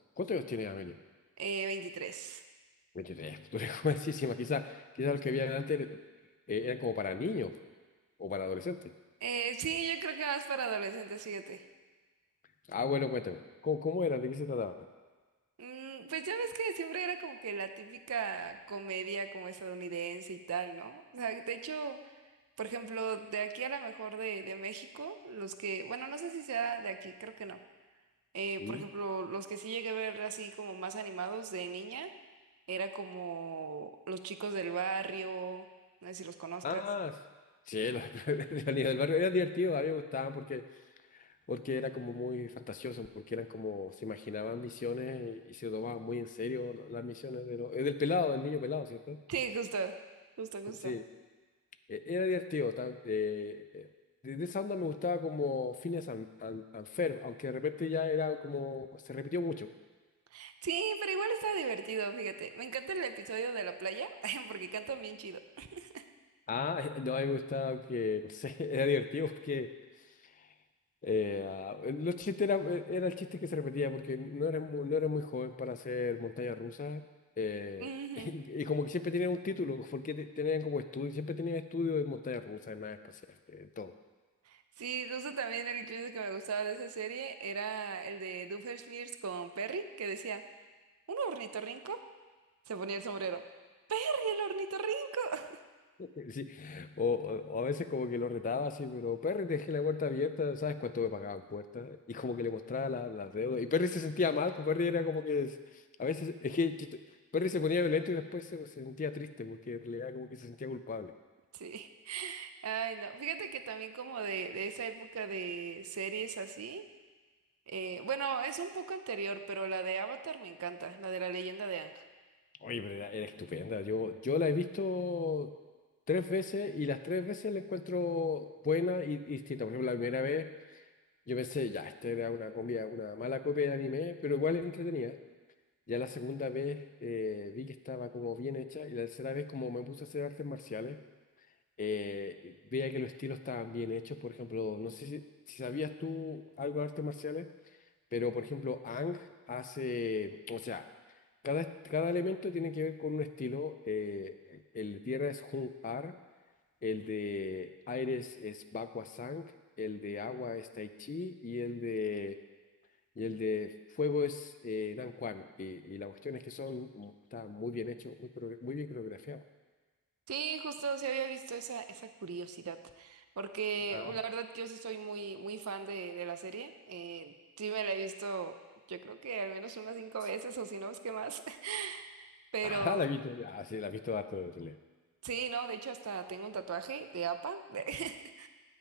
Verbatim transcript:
¿Cuántos años tiene Amelie? Eh, veintitrés. veintitrés, tú eres jovencísima. Quizás quizá los que habían antes eh, eran como para niños o para adolescentes. Eh, sí, yo creo que vas para adolescentes, fíjate. Ah, bueno, cuéntame. ¿Cómo, cómo era? ¿De qué se trataba? Mm, pues ya ves que siempre era como que la típica comedia como estadounidense y tal, ¿no? O sea, de hecho, por ejemplo, de aquí a lo mejor de, de México, los que, bueno, no sé si sea de aquí, creo que no. Eh, por ¿Mm? ejemplo, los que sí llegué a ver así como más animados de niña, era como los chicos del barrio, no sé si los conozcas. Ah, sí, los de la Niña del Barrio eran divertidos, a mí me gustaban porque, porque era como muy fantasioso, porque eran como, se imaginaban misiones y se tomaban muy en serio las misiones de los- eh, del pelado, del niño pelado, ¿cierto? Sí, justo, justo, justo. Sí, eh, era divertido. ta- eh, eh, de esa onda me gustaba como Phineas and, and- and Ferb, aunque de repente ya era como, se repitió mucho. Sí, pero igual está divertido, fíjate. Me encanta el episodio de la playa porque cantan bien chido. Ah, no, a mí me gustaba que, no sé, era divertido porque eh, ah, los chistes era, era el chiste que se repetía porque no eres muy, no eres muy joven para hacer montaña rusa eh, Ujú. y, y como que siempre tenían un título, porque te- tenían como estudio, siempre tenían estudio de montaña rusa, de nave espacial, de todo. Sí, justo también el chiste que me gustaba de esa serie era el de Doofenshmirtz con Perry, que decía, ¿un ornitorrinco? Se ponía el sombrero. ¡Perry, el ornitorrinco! Sí, o, o- o a veces como que lo retaba así, pero Perry, te dejé la puerta abierta, ¿sabes cuánto me pagaban puerta? Y como que le mostraba la- las deudas. Y Perry se sentía mal, pues Perry era como que, a veces, es que chist- Perry se ponía violento y después se, se sentía triste porque en realidad como que se sentía culpable. Sí. Ay, no. Fíjate que también como de, de esa época de series así. eh, bueno, es un poco anterior, pero la de Avatar me encanta, la de la leyenda de Aang. Oye, pero era, era estupenda. Yo, yo la he visto tres veces y las tres veces la encuentro buena y, y distinta. Por ejemplo, la primera vez yo pensé, ya, esta era una, comida, una mala copia de anime, pero igual es entretenida. Ya la segunda vez eh, vi que estaba como bien hecha y la tercera vez como me puse a hacer artes marciales, eh, veía que los estilos estaban bien hechos. Por ejemplo, no sé si, si sabías tú algo de artes marciales, pero por ejemplo, Ang hace, o sea, cada, cada elemento tiene que ver con un estilo. Eh, el de tierra es Hung Ar, el de aires es Bakwa Sang, el de agua es Tai Chi y el de y el de fuego es eh, Dan Kwan. Y, y la cuestión es que son, está muy bien hecho, muy, coreogra- muy bien coreografiado. Sí, justo sí había visto esa, esa curiosidad, porque la Ah, verdad yo sí soy muy, muy fan de, de la serie. Eh, sí me la he visto, yo creo que al menos unas cinco veces, o si no es que más. ah, la he Pero visto, ah, sí, la he visto harto de tele. sí, no, de hecho hasta tengo un tatuaje de A P A.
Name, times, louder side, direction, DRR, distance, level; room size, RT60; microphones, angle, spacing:
voice 1, 0.2-1.0 2.9-6.0 6.5-7.5 8.2-8.8 12.7-14.8 28.6-28.8 36.6-37.1 37.7-40.6 41.5-49.2 50.8-51.0 51.9-53.9 54.2-59.7 66.5-69.7 71.0-77.0 77.4-77.9 78.2-83.0 83.5-83.9 96.0-105.6 106.0-107.0 107.3-111.1 122.6-125.5 126.1-130.5 131.3-135.2 135.9-141.0 141.8-145.2 145.5-147.5 148.1-150.8 151.4-156.1 156.8-159.4 159.8-162.4 163.2-163.7 164.0-169.4 173.9-174.2 182.6-184.8, left 4 dB, 35° left, 10 dB, 0.4 m, -35 dB
voice 2, 1.4-2.4 9.2-11.6 15.6-22.0 22.6-27.6 28.3-32.1 32.7-35.7 36.0-36.8 49.3-49.9 50.4-50.9 60.3-66.0 77.8-78.3 84.5-90.4 91.1-92.0 92.7-93.4 93.9-95.6 111.5-116.9 117.7-122.0 170.3-178.5 178.9-182.3 182.5-183.0 185.2-188.5, right 5 dB, 75° right, 9 dB, 0.6 m, -37 dB
8.8 x 7.4 x 5.0 m, 1.3 s
head